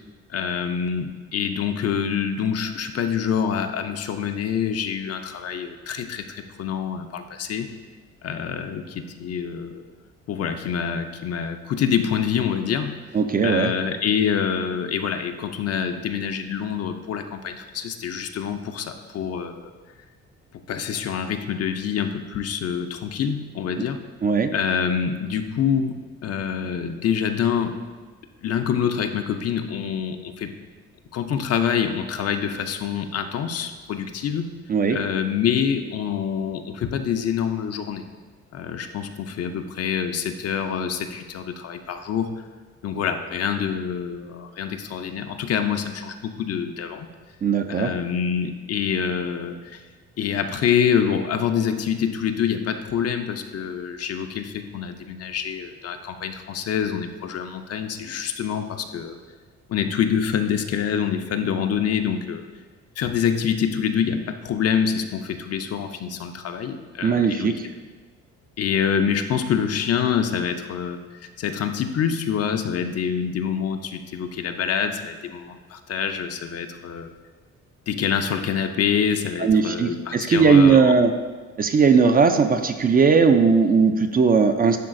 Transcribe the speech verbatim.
Hem et donc heu, donc je je suis pas du genre à à me surmener. J'ai eu un travail très, très, très prenant, heu, par le passé, heu, qui était, heu, bon voilà, qui m'a qui m'a coûté des points de vie, on va dire. OK, ouais. Heu et heu et voilà et quand on a déménagé de Londres pour la campagne française, c'était justement pour ça, pour, heu, pour passer sur un rythme de vie un peu plus, heu, tranquille, on va dire. Ouais. Hem, du coup, heu, déjà d'un, l'un comme l'autre avec ma copine, on on fait quand on travaille, on travaille de façon intense, productive, Oui. heu, mais on on fait pas des énormes journées. Heu, je pense qu'on fait à peu près, heu, sept heures, heu, sept-huit heures de travail par jour. Donc voilà, rien de rien d'extraordinaire. En tout cas, moi, ça me change beaucoup de d'avant. D'accord. Hem et heu et après, heu, bon, avoir des activités tous les deux, il y a pas de problème parce que j'évoquais le fait qu'on a déménagé, heu, dans la campagne française, on est proche de la montagne. C'est justement parce qu'on est tous les deux fans d'escalade, on est fans de randonnée, donc heu, faire des activités tous les deux, il y a pas de problème. C'est ce qu'on fait tous les soirs en finissant le travail, heu et le week-end. Magnifique. Et heu, mais je pense que le chien, ça va être, heu, ça va être un petit plus, tu vois? Ça va être des des moments où tu tu évoquais la balade, ça va être des moments de partage, ça va être, heu, des câlins sur le canapé, ça va être, heu, Magnifique. Est-ce qu'il partir, y a une, heu, heu, en est-ce qu'il y a une race en particulier ou ou plutôt un inst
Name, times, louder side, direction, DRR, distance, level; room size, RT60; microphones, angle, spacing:
voice 1, 0.3-7.7 8.2-9.8 10.3-13.0 13.4-19.7 20.7-24.0 24.5-27.8 28.4-30.5 31.1-34.5 34.9-38.0 38.5-42.4 42.8-47.1 47.7-49.8 50.2-59.1 59.7-62.4 63.0-67.6 68.6-71.0 71.4-77.1 77.9-80.9, left 7 dB, 55° left, 7 dB, 0.5 m, -26 dB
voice 2, 13.1-13.7 24.2-24.5 34.7-35.0 47.4-47.9 67.0-67.5 79.4-81.1 81.6-84.8, right 5 dB, 30° right, 7 dB, 0.4 m, -18 dB
10.0 x 3.8 x 2.6 m, 1.4 s
cardioid pair, 90°, 30 cm